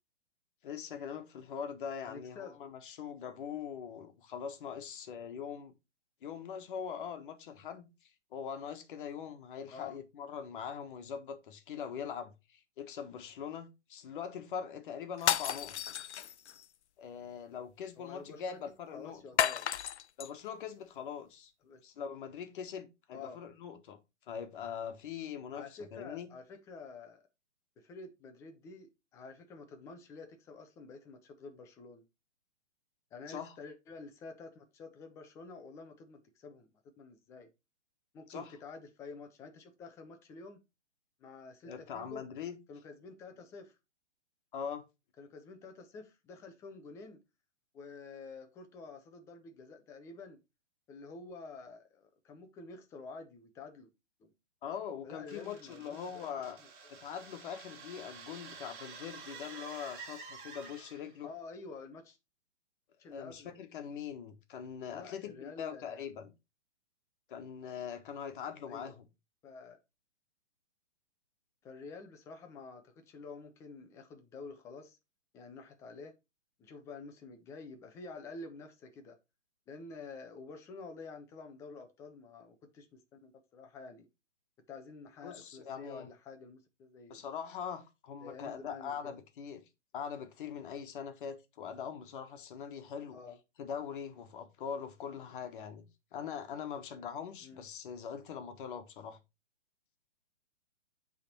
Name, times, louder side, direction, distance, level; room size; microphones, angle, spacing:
voice 1, 0.6-5.7 6.2-15.8 17.0-19.2 20.2-21.5 21.8-24.0 24.3-25.6 25.9-26.3 33.3-33.5 38.3-38.5 41.6-42.6 44.5-44.8 54.6-56.6 56.9-61.3 63.1-66.3 67.3-69.1 85.2-86.1 87.1-89.6 89.9-93.2 93.6-95.8 96.1-99.2, left 7 dB, 45° left, 1.3 m, -42 dB
voice 2, 2.0-2.6 9.7-10.0 18.0-18.6 18.9-19.7 21.6-21.8 23.1-23.4 25.5-27.3 27.8-32.0 33.1-36.7 37.0-37.5 38.1-40.6 41.2-42.2 42.7-43.8 45.2-47.2 47.7-50.4 50.9-53.9 54.2-54.3 55.0-56.3 56.6-56.7 61.2-62.2 63.0-63.5 64.8-66.1 68.7-69.0 69.4-69.8 71.6-75.0 75.3-76.1 76.6-79.2 79.7-84.1 84.7-87.2 88.2-89.2 93.1-93.4 97.4-97.6, left 4 dB, 10° left, 0.5 m, -49 dB
sound 1, 15.2-16.7 19.4-20.3, left 9 dB, 70° left, 0.5 m, -32 dB
sound 2, 55.3-61.2, right 5 dB, 45° right, 1.7 m, -50 dB
8.3 x 3.5 x 4.2 m
figure-of-eight pair, 130°, 35 cm